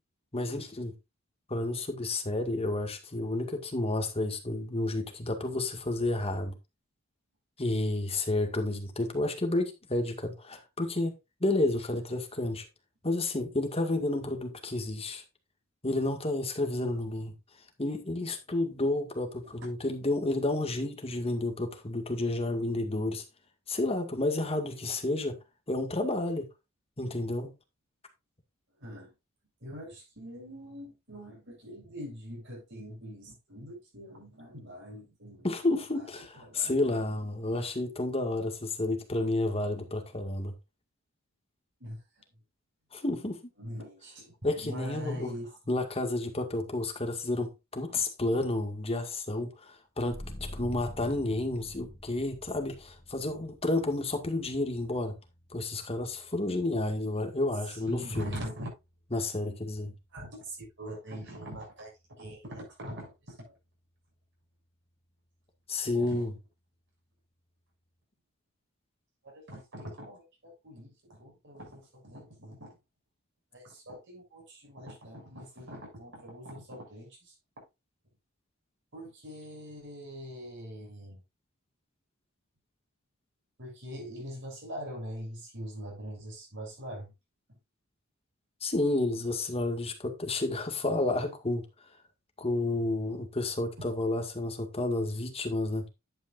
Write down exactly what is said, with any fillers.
Mas enfim, falando sobre série, eu acho que a única que mostra isso de um jeito que dá pra você fazer errado e certo ao mesmo tempo, eu acho que é Breaking Bad, cara. Porque, beleza, o cara é traficante. Mas assim, ele tá vendendo um produto que existe. Ele não tá escravizando ninguém. Ele, ele estudou o próprio produto, ele deu, ele dá um jeito de vender o próprio produto, de achar vendedores. Sei lá, por mais errado que seja, é um trabalho, entendeu? Ah, eu acho que ele não é porque ele dedica tempo e estuda que é um trabalho também. Ah, Sei trabalho. lá, eu achei tão da hora essa série que pra mim é válido pra caramba. Realmente. É que nem o, o Mas, La Casa de Papel. Pô, os caras fizeram um putz plano de ação pra, tipo, não matar ninguém, não sei o quê, sabe? Fazer um trampo só pelo dinheiro e ir embora. Pô, esses caras foram geniais, eu, eu acho, no sim, filme, mas na série, quer dizer. ah, esse plano aí de não matar ninguém, né? Sim, Parece principalmente da polícia, ou da organização daqui. Mas só tem um monte de mais da polícia contra os assaltantes, porque porque eles vacilaram, né? E se os ladrões vacilaram. sim, eles vacilaram de, tipo, até chegar a falar com, com o pessoal que tava lá sendo assaltado, as vítimas, né?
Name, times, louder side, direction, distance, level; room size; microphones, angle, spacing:
voice 1, 0.3-0.9 1.5-6.6 7.6-11.1 11.4-12.7 13.0-15.2 15.8-17.3 17.8-23.3 23.7-25.4 25.7-26.5 27.0-27.5 35.4-40.5 42.9-43.4 44.4-45.3 45.7-55.1 55.5-58.3 59.1-59.9 65.7-66.3 88.6-91.7 92.4-95.9, left 2 dB, 30° left, 2.0 m, -31 dB
voice 2, 28.8-29.1 29.6-37.2 41.8-42.0 43.6-45.8 47.9-48.1 57.7-58.7 60.1-61.9 62.2-63.4 66.0-66.2 69.2-72.8 73.5-77.6 78.9-81.2 83.6-87.1 87.5-87.6 93.8-93.9, equal, 55° right, 7.0 m, -43 dB
sound 1, 50.0-61.3, equal, 5° left, 3.5 m, -49 dB
11.0 x 8.4 x 2.6 m
head